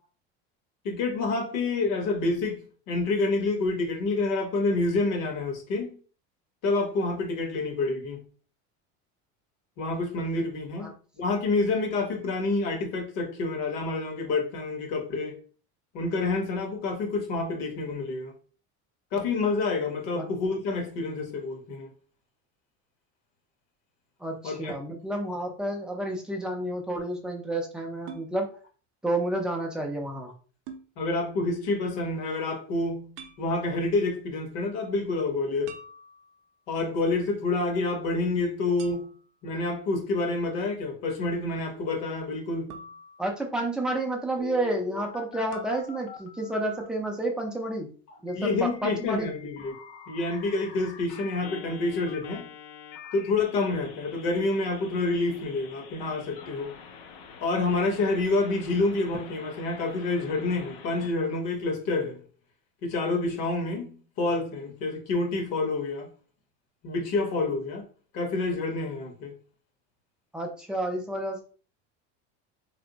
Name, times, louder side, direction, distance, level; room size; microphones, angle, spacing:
voice 1, 0.8-6.0 6.6-8.2 9.8-10.9 11.2-15.4 15.9-18.3 19.1-21.9 24.4-24.7 31.0-35.8 36.7-39.1 39.4-42.9 48.4-49.8 50.1-52.5 53.1-56.7 57.4-62.2 62.8-66.1 66.8-67.9 68.1-69.4, left 3 dB, 50° left, 1.1 m, -28 dB
voice 2, 24.2-28.5 29.0-30.3 43.2-47.9 48.2-49.3 70.3-71.4, right 1 dB, ahead, 0.4 m, -30 dB
sound 1, 28.1-28.3 30.7-30.9 33.2-33.4 35.7-36.6 38.8-39.4 42.7-43.6 45.5-45.9, right 4 dB, 50° right, 0.6 m, -46 dB
Telephone, 44.4-46.9 48.3-61.1, left 8 dB, 70° left, 0.8 m, -45 dB
3.4 x 2.0 x 3.8 m
cardioid pair, 165°, 34 cm